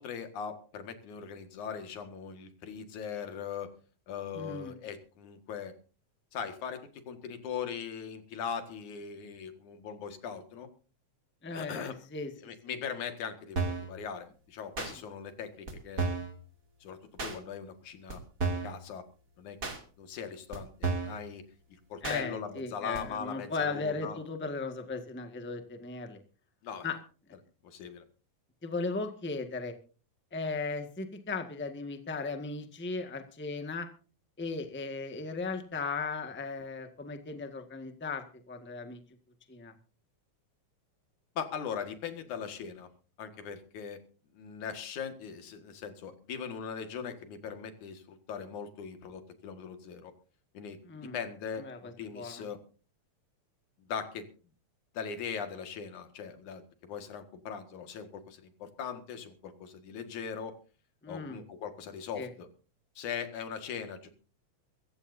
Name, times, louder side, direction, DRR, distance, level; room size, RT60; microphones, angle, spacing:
voice 1, 0.0-3.7 4.1-5.7 6.3-10.7 11.5-12.0 12.4-16.0 16.8-18.2 18.6-19.1 19.4-19.6 20.0-21.4 21.9-24.2 26.6-26.9 27.6-28.0 41.4-42.9 43.2-44.0 44.3-50.1 50.5-50.8 51.1-52.6 53.9-54.3 54.9-60.6 61.1-62.5 63.0-64.1, left 7 dB, 85° left, 8 dB, 3.3 m, -40 dB
voice 2, 4.3-4.8 11.4-12.3 12.7-12.8 22.0-26.2 26.8-27.0 28.6-29.7 30.3-33.9 34.4-39.0 39.5-39.7 50.8-51.2 51.6-52.5 61.0-61.4 62.2-62.3, left 4 dB, 5° left, 6 dB, 0.9 m, -37 dB
sound 1, 13.6-13.9 14.8-14.9 15.7-15.8 16.0-16.3 17.2-17.4 18.1-18.2 18.4-18.8 19.6-19.8 20.5-20.6 20.8-21.2 22.0-22.2 22.9-23.0, right 4 dB, 30° right, 2.6 m, -32 dB
23.0 x 15.5 x 2.7 m, 0.37 s
omnidirectional pair, 3.4 m